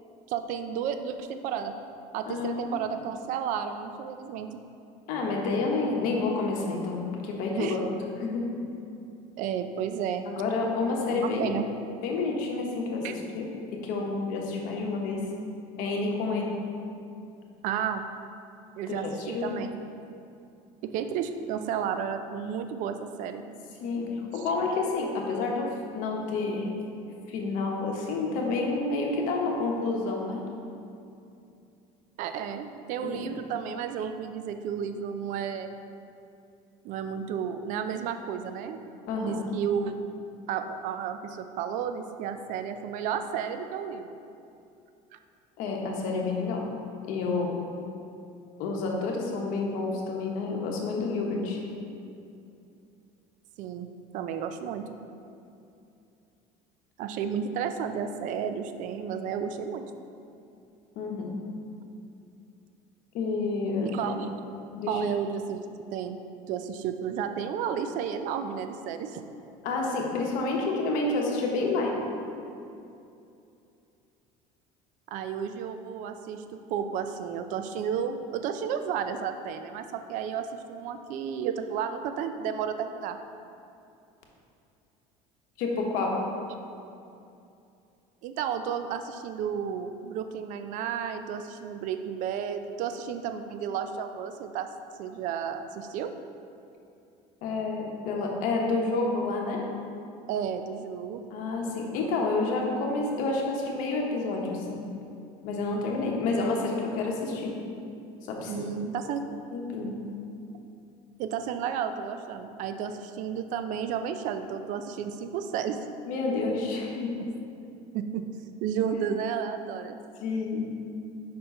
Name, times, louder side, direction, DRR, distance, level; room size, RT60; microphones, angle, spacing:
voice 1, 0.3-1.7 2.1-4.6 7.6-7.8 9.4-10.3 10.9-11.7 13.0-13.1 17.6-18.0 18.8-19.8 20.8-23.4 32.2-35.8 36.8-38.8 39.2-40.0 40.5-44.1 53.6-53.9 54.1-55.0 57.0-59.8 63.8-64.3 64.9-65.6 65.9-66.2 66.5-69.2 75.1-83.2 88.2-94.7 95.0-96.1 100.3-101.2 108.5-109.4 111.2-115.8 117.2-117.3 117.9-118.2 118.6-120.0, right 8 dB, 60° right, 8 dB, 0.4 m, -32 dB
voice 2, 2.3-2.8 5.1-7.8 8.2-8.4 10.3-11.5 12.0-13.5 13.7-15.2 15.8-16.5 18.9-19.5 23.8-26.7 27.3-30.4 33.0-33.3 39.1-39.4 45.6-46.6 47.1-47.6 48.6-51.6 61.0-61.4 63.1-64.2 64.8-65.0 69.6-71.9 85.6-86.2 97.4-99.6 101.3-104.8 105.4-107.5 108.3-108.7 109.5-110.0 116.1-117.2 120.2-120.7, left 3 dB, 65° left, 0 dB, 1.1 m, -29 dB
5.2 x 4.4 x 5.4 m, 2.6 s
cardioid pair, 135°, 15 cm